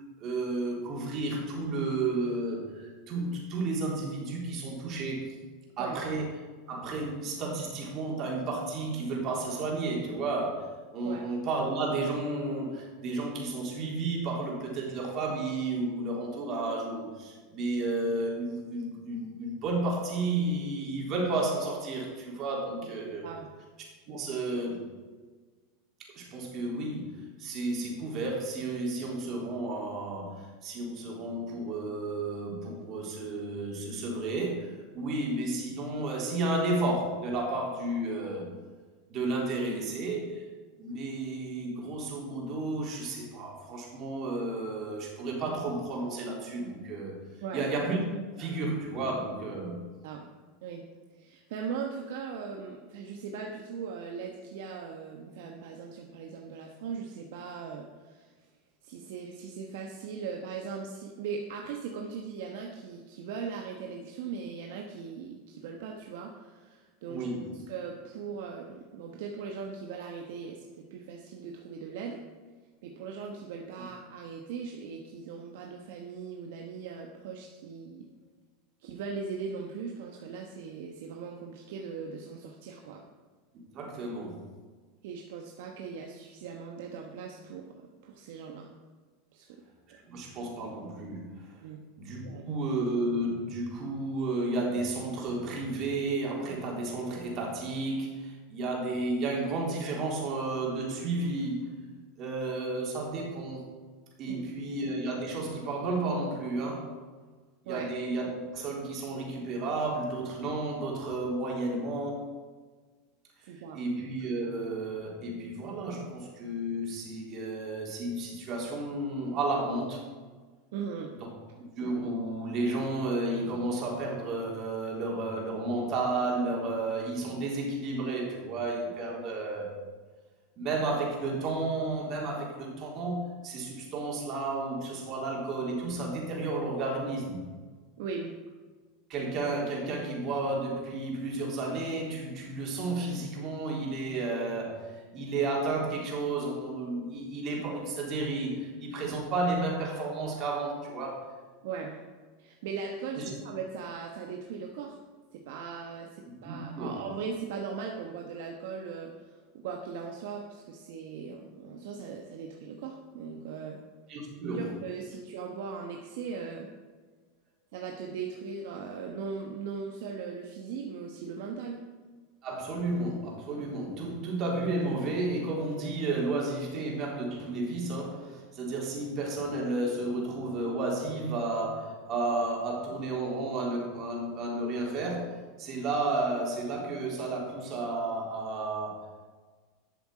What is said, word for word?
heu, couvrir tout le tout tous les individus qui sont touchés. Après après statistiquement, tu as une partie qui veulent pas se soigner, tu vois? On on parle là des gens des gens qui sont suivis par le peut-être leur famille ou leur entourage ou mais heu, une une une une bonne partie, ils veulent pas s'en sortir, tu vois? Donc heu, je pense, heu je pense que oui, c'est c'est couvert si, heu, si on se rend à si on se rend pour, heu, pour, heu, se se sevrer, oui, mais sinon, heu, s'il y a un effort de la part du, heu, de l'intéressé, mais grosso modo, je sais pas. Franchement, heu, je pourrais pas trop me prononcer là-dessus, donc heu, il y a il y a plus de figure, tu vois? Donc heu Ça, oui. Enfin, moi, en tout cas, hem, enfin, je sais pas du tout, heu, l'aide qu'il y a, heu, enfin, par exemple, si on prend l'exemple de la France, je sais pas, heu, si c'est si c'est facile, heu, par exemple, si mais après, c'est comme tu dis, il y en a qui qui veulent arrêter l'addiction, mais il y en a qui qui veulent pas, tu vois? Donc je oui, pense que pour, hem, bon, peut-être pour les gens qui veulent arrêter, c'est peut-être plus facile de trouver de l'aide, mais pour les gens qui veulent pas arrêter j et qui n'ont pas de famille ou d'amis, heu, proches qui qui veulent les aider non plus, je pense que là, c'est c'est vraiment compliqué de de s'en sortir, quoi. exactement. Et je pense pas qu'il y a suffisamment d'aide en place pour, heu, pour ces gens-là. Parce que Moi, je pense pas non plus. mmh, Du ouais. coup, heu, du coup, heu, il y a des centres privés, après tu as des centres étatiques, il y a des il y a une grande différence, heu, de suivi, heu, ça dépend et Mmh. puis, heu, il y a des choses qui pardonnent pas non plus, hein. Il y a Ouais, des il y a des personnes qui sont récupérables, d'autres non, d'autres, heu, moyennement c'est ça. et puis, heu et puis voilà, je pense que c'est, heu, c'est une situation alarmante. Mmh mh. Dans la mesure où les gens, heu, ils commencent à perdre, heu, leur, heu, leur mental, leur, heu ils sont déséquilibrés, tu vois? Ils perdent, heu même avec le temps même avec le temps, ces substances-là ou que ce soit l'alcool et tout, ça détériore l'organisme. Oui. Quelqu'un quelqu'un qui boit depuis plusieurs années, tu tu le sens physiquement, il est, heu, il est atteint de quelque chose, on il il est pas c'est-à-dire il il présente pas les mêmes performances qu'avant, tu vois? Ouais. Mais l'alcool Et surtout, c'est en fait, ça ça détruit le corps. C'est pas c'est pas en exactement. en vrai, c'est pas normal qu'on boit de l'alcool, heu, ou quoi qu'il en soit, parce que c'est en en soi, ça ça détruit le corps. Donc heu, Bien c'est sûr sûr. que si tu en bois en excès, heu, ça va te détruire, heu, non non seul, heu, le physique, mais aussi le mental. Absolument, absolument. Tout tout abus est mauvais et comme on dit, heu, l'oisiveté est mère de tous les vices, hein. C'est-à-dire si une personne, elle, heu, se retrouve, heu, oisive à à à tourner en rond, à ne à ne à ne rien faire, c'est là, heu, c'est là que ça la pousse à à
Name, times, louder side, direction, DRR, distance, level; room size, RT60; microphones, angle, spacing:
voice 1, 0.2-5.4 5.8-6.4 6.7-23.3 24.1-24.8 26.0-38.5 39.1-40.5 40.8-47.2 47.5-48.0 48.4-49.8 67.1-67.5 83.7-84.5 89.9-91.5 92.0-101.7 102.2-103.7 104.2-106.9 107.6-112.3 113.4-120.0 121.2-121.3 121.8-129.7 130.6-137.5 139.1-151.3 153.2-153.3 156.2-157.0 164.1-164.7 172.4-189.1, right 2 dB, 45° right, -2 dB, 3.6 m, -32 dB
voice 2, 23.0-23.5 24.1-24.2 47.4-47.7 50.0-50.2 50.6-50.8 51.1-58.3 58.8-67.2 67.7-70.6 70.9-72.2 72.8-78.0 78.8-83.0 85.0-88.7 89.3-89.6 90.4-90.5 91.6-91.8 92.2-92.5 104.3-104.5 107.7-107.9 113.5-113.8 120.7-121.1 138.0-138.3 151.6-152.0 152.4-155.0 155.3-163.8 164.5-166.7 167.7-171.8, right 6 dB, 70° right, 1 dB, 1.2 m, -39 dB
12.0 x 7.1 x 5.0 m, 1.4 s
hypercardioid pair, 105°, 0 cm